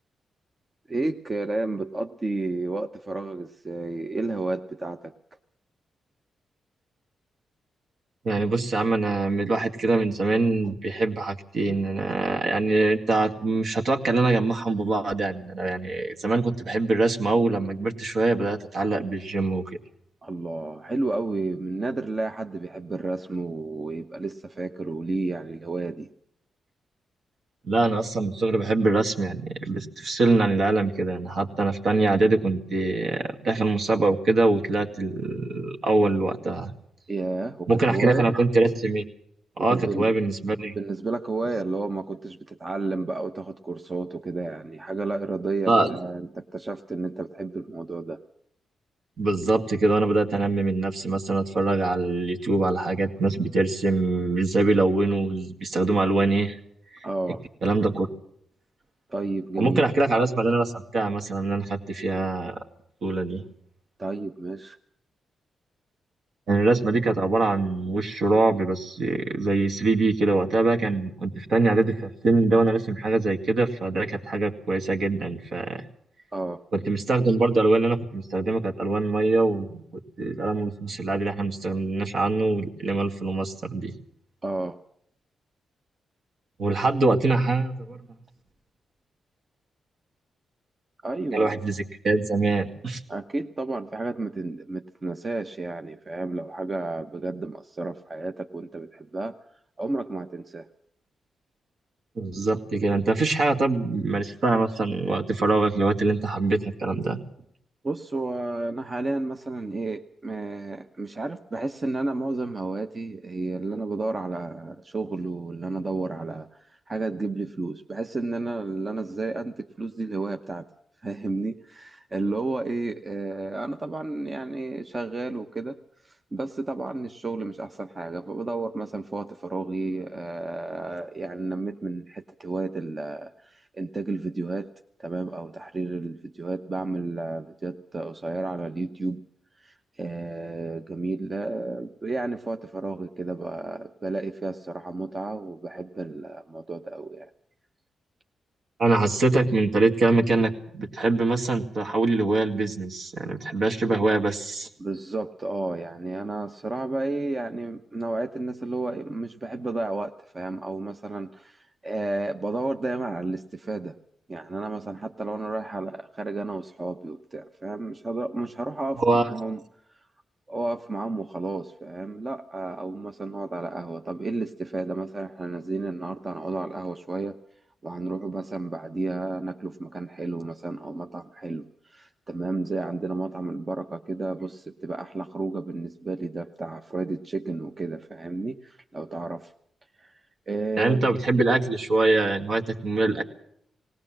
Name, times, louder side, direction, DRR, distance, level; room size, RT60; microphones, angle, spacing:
voice 1, 0.9-5.1 10.6-10.7 20.2-26.1 37.1-38.4 39.6-40.1 40.7-48.2 57.0-57.4 59.1-59.8 64.0-64.8 76.3-76.6 84.4-84.8 91.0-91.6 93.1-99.3 99.8-100.7 107.8-120.7 121.0-125.8 126.0-134.7 135.0-139.2 139.6-147.3 154.8-163.9 164.3-169.6 170.5-177.4 177.8-189.5 190.0-190.1 190.5-191.1, right 2 dB, 30° right, 7 dB, 0.9 m, -31 dB
voice 2, 8.2-19.7 27.6-36.7 37.7-39.0 39.6-40.8 45.7-46.0 49.2-56.6 57.6-58.1 59.6-62.6 63.0-63.4 66.5-75.8 76.7-79.8 80.2-83.9 86.6-88.0 91.3-93.0 102.2-107.2 148.8-154.7 169.0-169.3 190.8-193.2, right 2 dB, 60° right, 3 dB, 2.2 m, -23 dB
19.0 x 18.0 x 7.5 m, 0.69 s
cardioid pair, 90°, 0 cm